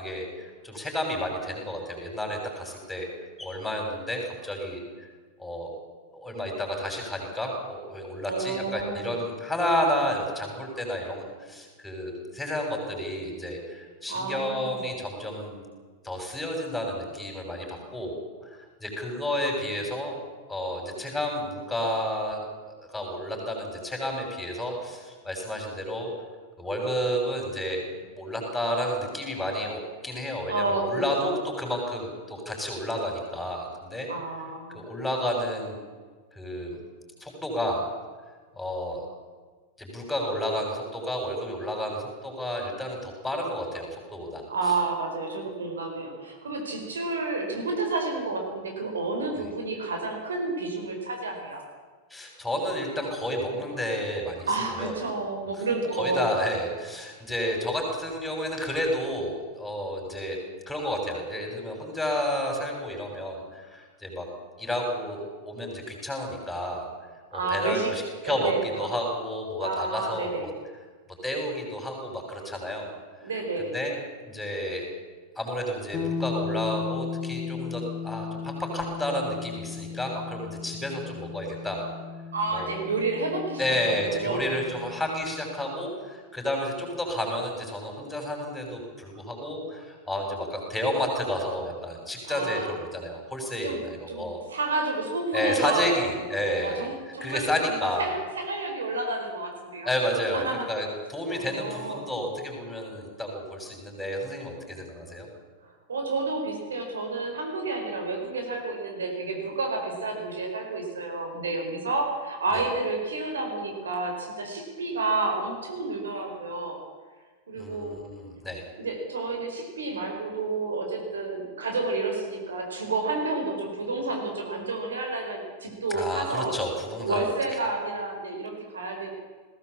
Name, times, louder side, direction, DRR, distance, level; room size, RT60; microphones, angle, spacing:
voice 1, 0.0-3.1 3.4-5.1 5.4-5.7 6.1-15.6 16.0-18.5 18.8-20.2 20.5-22.4 22.7-26.1 26.6-27.8 28.1-34.1 34.7-35.8 36.4-36.8 37.2-37.8 38.5-39.0 39.8-44.4 52.1-54.9 55.6-55.7 56.0-60.4 60.7-64.3 64.6-66.9 67.3-70.5 71.2-72.9 73.6-74.0 74.2-74.9 75.4-81.9 82.5-82.8 83.6-94.4 95.3-96.9 97.2-98.1 99.8-105.3 112.5-112.6 117.6-118.6 125.9-127.3, equal, 5° left, 1 dB, 7.6 m, -31 dB
voice 2, 8.3-9.1 14.1-14.8 30.5-31.4 34.1-34.9 44.5-51.6 54.5-56.3 67.3-67.9 68.2-68.9 69.6-70.5 73.2-73.8 82.3-84.4 92.3-92.7 93.6-93.8 94.1-96.1 96.4-99.9 100.3-100.7 101.3-102.0 105.9-116.8 117.5-117.9 118.8-126.6 127.0-129.1, right 3 dB, 70° right, 3 dB, 4.7 m, -30 dB
sound 1, 75.9-85.7, left 6 dB, 20° left, 2.5 m, -36 dB
20.5 x 17.5 x 8.8 m, 1.4 s
figure-of-eight pair, 90°, 0 cm